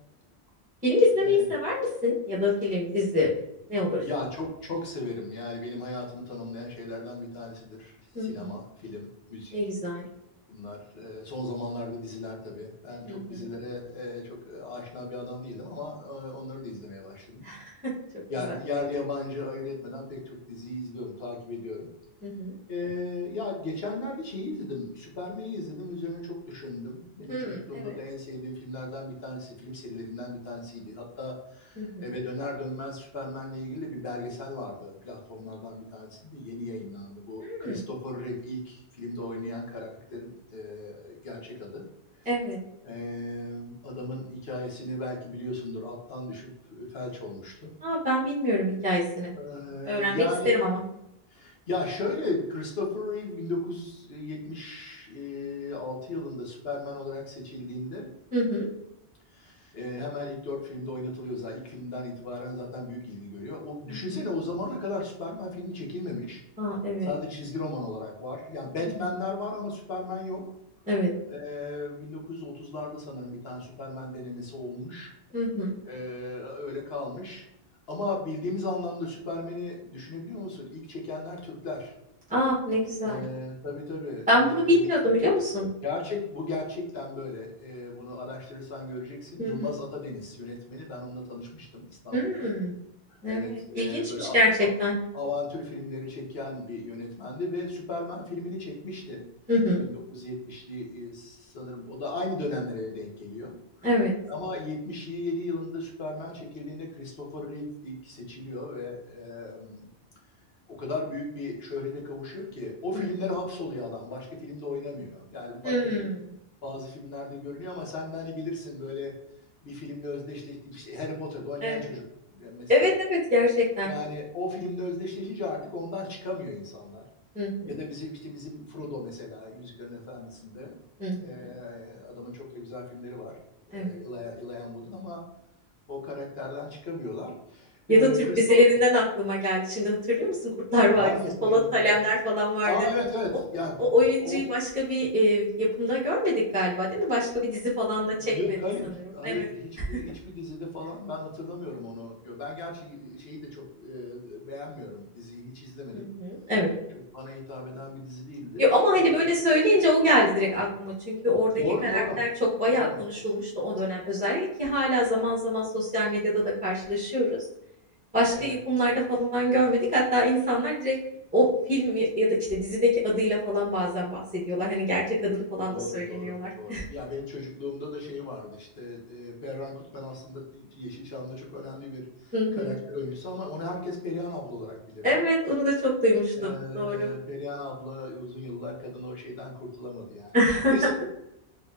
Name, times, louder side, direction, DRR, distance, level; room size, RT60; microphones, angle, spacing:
voice 1, 0.8-3.3 3.7-4.0 8.1-8.6 9.5-10.1 13.1-13.4 17.4-17.9 22.2-22.5 27.3-27.9 31.8-32.0 37.4-37.8 42.2-42.6 47.8-49.3 49.8-50.8 58.3-58.7 63.9-64.0 66.6-67.1 70.9-71.1 75.3-75.7 82.3-83.2 84.3-85.7 89.4-89.7 92.1-92.7 93.2-94.5 94.8-94.9 99.5-99.8 103.8-104.1 115.6-116.1 121.6-121.8 122.7-123.9 127.3-127.7 131.0-131.5 133.7-134.0 137.9-138.1 138.4-141.1 141.4-142.7 143.8-148.3 149.2-149.4 149.9-150.0 155.9-156.7 158.6-161.5 161.8-162.3 162.6-167.5 168.1-171.0 171.3-174.2 174.4-176.8 182.3-182.7 185.0-187.1 190.3-190.7, left 1 dB, 10° right, -6 dB, 1.0 m, -25 dB
voice 2, 3.9-9.5 10.5-17.4 18.3-21.9 22.7-41.8 42.2-42.3 42.8-47.7 49.3-50.6 51.3-58.1 59.3-66.4 67.0-70.4 71.3-75.1 75.8-77.5 77.9-81.9 83.0-84.9 85.8-92.5 93.2-94.7 95.1-99.2 99.8-103.5 103.8-103.9 104.3-109.9 110.7-116.0 116.6-119.1 119.6-122.0 122.3-122.9 123.8-127.0 127.7-130.7 131.1-133.3 133.7-135.2 135.9-138.7 141.0-141.9 142.6-143.9 144.2-144.4 148.2-156.0 157.1-158.7 158.9-159.3 161.5-162.2 162.7-163.0 168.3-168.5 175.7-185.1 186.3-190.3 190.7-191.0, left 2 dB, 65° left, -1 dB, 1.2 m, -36 dB
4.2 x 3.3 x 2.7 m, 0.83 s
omnidirectional pair, 1.1 m